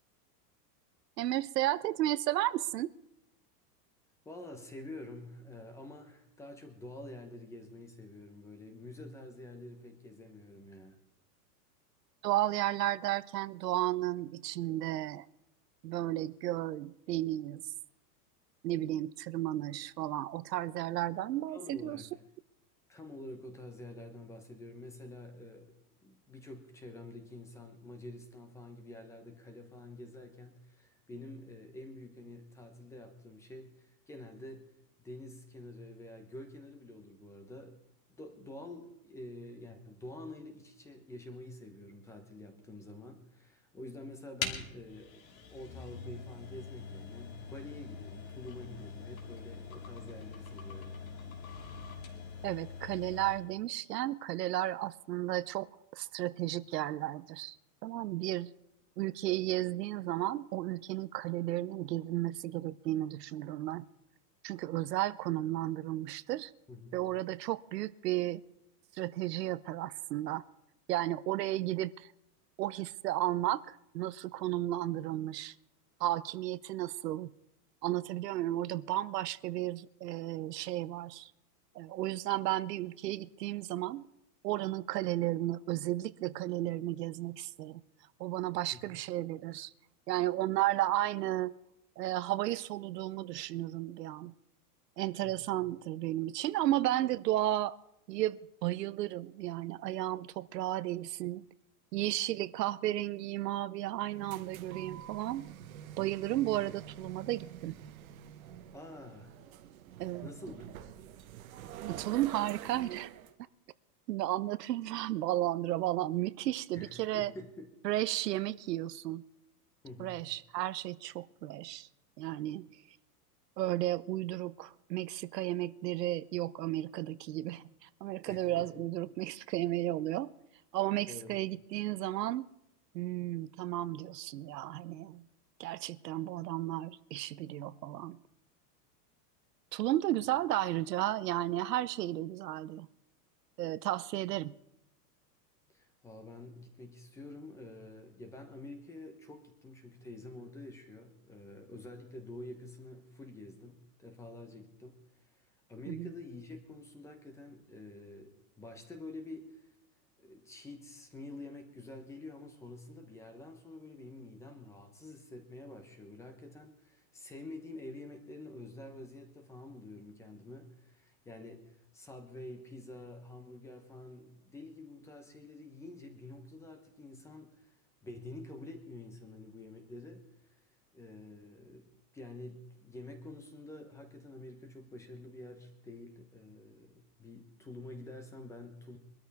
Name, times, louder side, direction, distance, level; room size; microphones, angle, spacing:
voice 1, 1.2-2.9 12.2-15.2 15.8-17.6 18.6-22.0 52.4-55.7 56.0-57.6 57.8-58.5 59.0-63.8 64.4-66.5 66.9-68.4 68.9-70.4 70.9-72.1 72.6-75.5 76.0-77.3 77.8-81.3 81.7-84.0 84.4-87.8 88.2-89.7 90.1-91.6 92.0-94.3 95.0-97.8 98.1-101.5 101.9-105.5 106.0-107.8 110.0-110.3 111.9-113.1 114.1-117.3 117.8-119.2 120.0-121.9 122.2-122.7 123.6-130.3 130.7-132.5 132.9-135.2 135.6-138.2 139.7-142.9 143.6-144.5 155.9-156.1, right 15 dB, 80° right, 0.8 m, -33 dB
voice 2, 4.2-11.0 21.5-22.1 22.9-25.7 26.0-34.6 35.0-37.8 38.1-45.1 45.5-50.9 66.7-67.0 88.7-88.9 95.2-95.6 108.7-109.4 110.2-110.7 116.8-117.7 119.8-120.2 128.3-128.7 131.1-131.3 140.2-140.3 145.7-155.0 155.7-159.6 160.2-177.7 178.0-180.2 180.9-181.8 182.1-189.0, left 2 dB, 5° left, 0.9 m, -48 dB
sound 1, 44.4-53.5, left 5 dB, 40° left, 2.6 m, -43 dB
sound 2, 104.0-113.3, right 10 dB, 60° right, 1.2 m, -47 dB
23.0 x 13.0 x 3.5 m
supercardioid pair, 170°, 48 cm